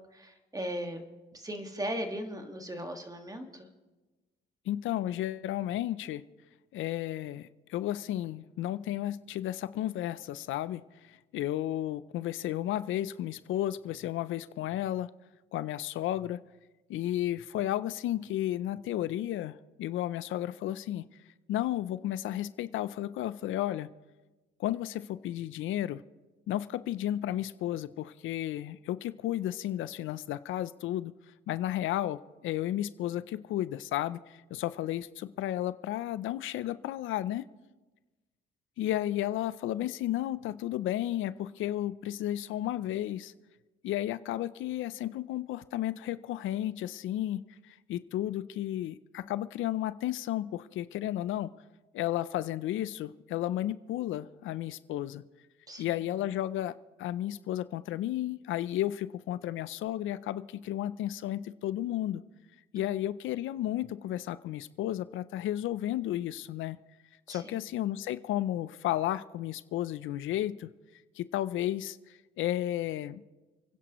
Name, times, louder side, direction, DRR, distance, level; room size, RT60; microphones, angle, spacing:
voice 1, 0.1-1.0 1.3-3.7 39.7-39.8 55.7-56.0 62.7-62.9 67.3-67.6, equal, 20° right, 5 dB, 1.8 m, -38 dB
voice 2, 4.7-6.2 6.7-15.1 15.5-16.4 16.9-21.0 21.5-23.9 24.6-26.0 26.5-31.1 31.5-37.4 38.8-43.3 43.8-51.5 51.9-55.2 55.8-56.7 57.0-62.2 62.7-66.8 67.3-70.7 71.2-73.2, left 13 dB, 80° left, 15 dB, 0.5 m, -33 dB
30.0 x 10.0 x 3.0 m, 1.2 s
cardioid pair, 90°, 20 cm